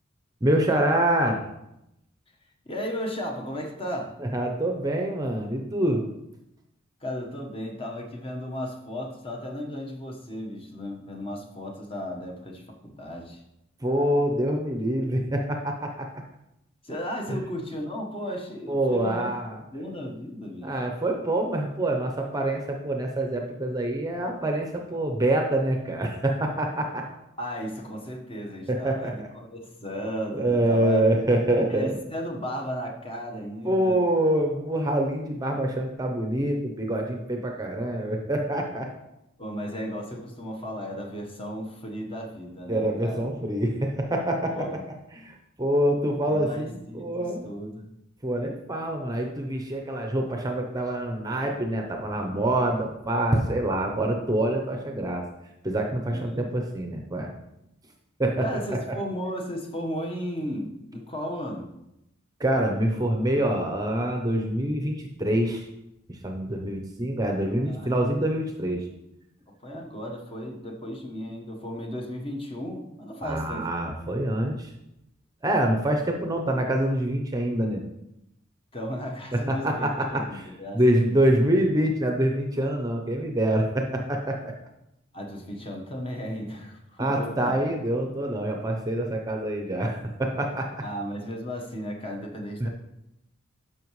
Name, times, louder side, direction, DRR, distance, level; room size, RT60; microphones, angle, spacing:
voice 1, 0.4-1.4 4.2-6.0 13.8-16.1 17.3-17.4 18.7-19.6 20.6-27.0 28.7-29.3 30.3-32.0 33.6-38.9 42.7-44.7 45.2-47.5 48.2-55.2 55.6-57.3 58.2-58.5 62.4-65.7 66.1-68.9 73.2-74.7 75.4-77.8 79.3-80.5 80.7-84.5 87.0-90.8 92.6-92.7, right 1 dB, 20° right, 2 dB, 0.7 m, -26 dB
voice 2, 2.6-4.2 7.0-13.4 16.8-19.3 19.7-20.7 27.4-29.2 29.5-31.0 31.7-34.0 39.4-43.2 44.5-44.8 46.2-47.9 56.1-56.4 58.4-61.7 67.7-68.0 69.6-74.1 78.7-81.3 85.1-87.6 90.8-92.7, equal, 25° left, 1 dB, 1.2 m, -35 dB
12.5 x 5.7 x 3.2 m, 0.86 s
head